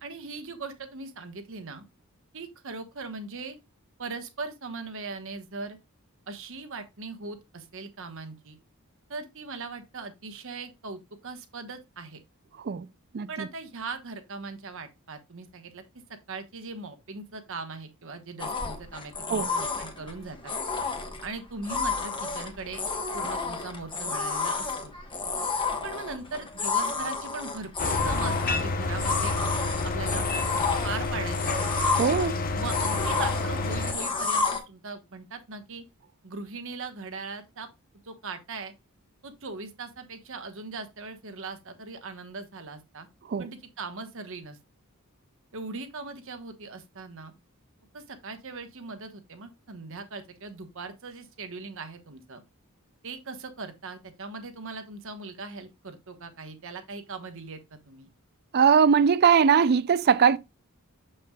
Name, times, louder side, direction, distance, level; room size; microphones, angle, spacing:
voice 1, 0.0-1.8 2.3-3.6 4.0-5.8 6.3-8.6 9.1-12.2 13.3-15.8 16.3-20.5 21.2-22.8 23.1-24.9 25.8-29.4 29.8-30.3 30.8-31.6 32.5-35.8 36.2-37.7 38.0-38.7 39.2-43.1 43.4-44.6 45.5-47.3 47.9-52.4 53.0-57.6 57.8-58.1, right 3 dB, 60° right, 1.2 m, -39 dB
voice 2, 13.1-13.5 19.3-19.5 32.0-32.3 43.3-43.5 58.5-60.4, right 6 dB, 45° right, 0.4 m, -20 dB
sound 1, 18.4-34.6, left 4 dB, 25° left, 1.1 m, -31 dB
sound 2, 27.8-33.9, left 3 dB, 40° left, 0.8 m, -29 dB
7.0 x 6.5 x 2.3 m
head